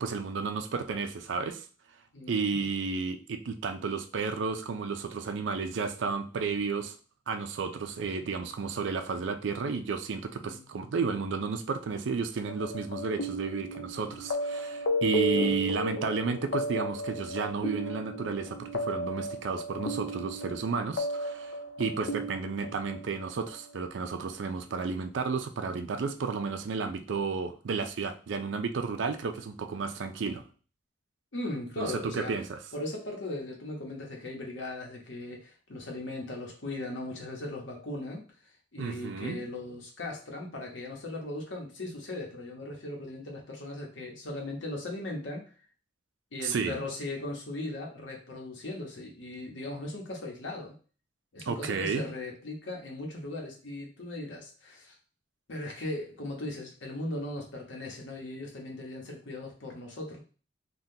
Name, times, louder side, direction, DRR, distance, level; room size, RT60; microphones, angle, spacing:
voice 1, 0.0-1.6 2.3-7.0 7.3-30.4 31.8-32.6 38.8-39.4 46.4-46.8 51.5-52.0, right 5 dB, 75° right, 8 dB, 0.4 m, -32 dB
voice 2, 2.1-2.6 10.4-10.7 15.3-15.6 31.3-32.4 32.7-38.2 38.7-45.4 46.3-50.8 51.3-55.0 55.5-60.2, left 2 dB, 85° left, 0 dB, 0.9 m, -38 dB
sound 1, 12.5-23.8, equal, 60° left, 0.4 m, -34 dB
3.6 x 2.2 x 2.7 m, 0.37 s
head